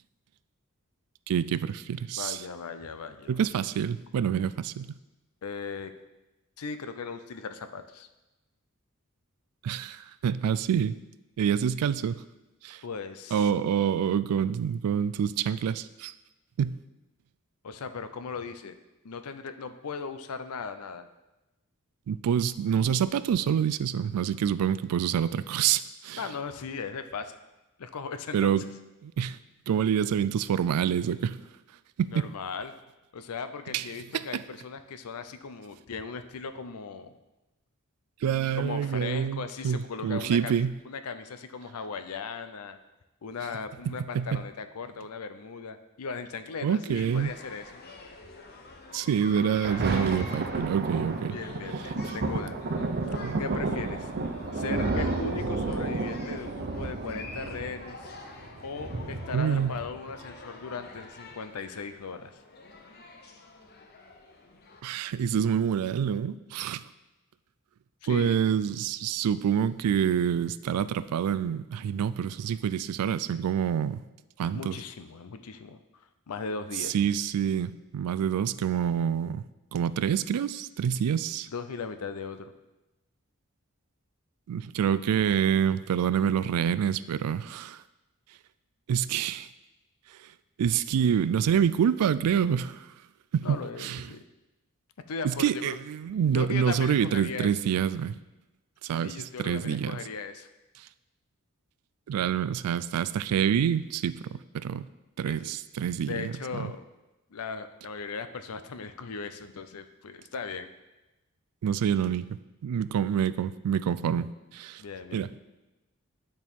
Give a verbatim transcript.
¿Qué, qué Vaya, prefieres? vaya, vaya. Creo que es fácil. Bueno, medio fácil. Eh, sí, creo que no utilizar zapatos. Ah, sí. ¿Irías descalzo? O, Pues, o- o con, con tus chanclas. o sea, pero ¿cómo lo dice? No tendré, no puedo usar nada, nada. Pues no usar zapatos, solo dice eso. Así que supongo que puedes usar otra cosa. Ah, no, sí, es de fácil. Les cojo ese Pero, entonces. ¿cómo le irías a eventos formales? O qué? Normal. O sea, porque sí he visto que hay personas que son así como, tienen un estilo como, Claro, como claro. fresco, así se Como colocan una, cam- hippie. una camisa así como hawaiana, una, una pantaloneta corta, una bermuda, y van en chancleta, Ok. sí, podría ser eso. Sí, será, será medio fácil. Ok, Bien, ok. bien, bien. Tengo una. ¿Qué prefieres? ¿Ser el único sobreviviente de un grupo de cuarenta rehenes o estar Mm. atrapado en un ascensor durante cincuenta y seis horas? Eso es muy moral, ¿no? Sí, Pues supongo que estar atrapado en... Ay, no, pero son cincuenta y seis horas, son como... es ¿Cuántos? muchísimo, es muchísimo. Más de dos días. Sí, sí, más de dos, como... Como tres, creo, tres días. Dos y la mitad de otro. Creo que... Perdóneme los rehenes, pero... Es que... Es que no sería mi culpa, creo. No lo es, sí. Estoy de Es que acuerdo, yo creo, eh, creo no, que yo no también sobreviví tres, escogería tres eso. días, güey. Sí, yo, ¿Sabes? yo Tres también días. escogería eso. Realmente, o sea, está, está heavy, sí, pero, pero tres, tres De días, ¿no? hecho, la, la mayoría de las personas también escogió eso, entonces, pues está bien. No soy el único. Me, con- me, con- me conformo. Bien, bien. Mira,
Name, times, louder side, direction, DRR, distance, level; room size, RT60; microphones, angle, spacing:
voice 1, 1.3-2.4 3.3-4.9 9.6-11.0 11.4-12.2 12.6-12.8 13.3-16.1 16.6-16.8 22.1-26.2 28.3-28.6 29.0-29.4 29.7-31.4 32.0-32.3 33.7-33.9 34.1-34.2 38.2-40.7 43.9-44.4 46.6-47.3 48.9-51.4 53.0-53.4 59.3-59.8 64.8-66.8 68.1-74.0 74.4-74.8 76.8-79.4 79.7-81.5 84.5-87.8 88.9-89.5 90.6-92.9 93.3-94.1 95.2-98.1 98.8-100.0 102.1-104.9 105.2-106.2 106.5-106.7 111.6-114.3 114.5-114.8 115.1-115.3, right 8 dB, 85° right, 17 dB, 0.3 m, -27 dB
voice 2, 2.2-3.4 5.4-5.9 6.6-8.1 12.8-13.5 17.6-18.7 19.0-21.1 26.2-27.4 27.8-28.5 32.1-32.7 33.1-37.1 38.6-42.8 43.2-47.7 51.3-52.6 53.4-54.1 54.5-58.0 58.6-62.3 68.1-68.5 74.4-75.8 76.3-77.0 81.5-82.5 93.4-94.3 95.1-95.8 96.3-97.5 99.0-100.5 105.2-105.5 106.1-106.9 107.3-110.7 114.8-115.2, left 5 dB, 75° left, 10 dB, 0.5 m, -38 dB
sound 1, 46.9-64.8, left 3 dB, 45° left, 0.8 m, -47 dB
Thunder, 49.3-60.3 60.9-61.0, right 3 dB, 45° right, 0.7 m, -32 dB
10.5 x 4.5 x 3.6 m, 1.0 s
head